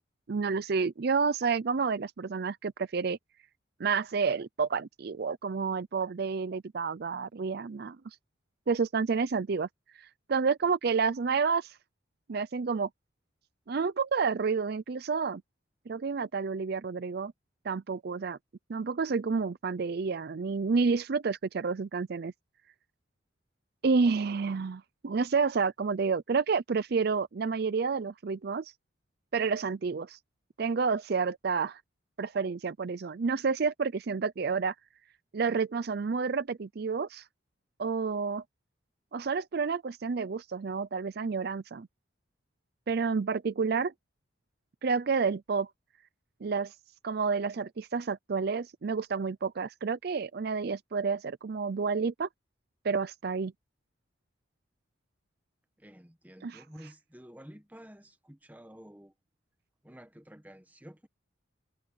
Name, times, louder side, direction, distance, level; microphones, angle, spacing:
voice 1, 0.3-3.2 3.8-8.0 8.7-9.7 10.0-11.8 12.3-12.9 13.7-15.4 15.9-17.3 17.6-18.4 18.7-22.3 23.8-28.7 29.3-30.2 30.6-31.8 32.2-34.7 35.3-37.2 37.8-38.4 39.1-41.9 42.9-43.9 44.8-45.7 46.4-46.7 47.0-52.3 52.8-53.5 56.4-56.6, right 5 dB, 55° right, 0.5 m, -29 dB
voice 2, 55.8-59.1 59.8-61.1, equal, 10° right, 1.4 m, -51 dB
head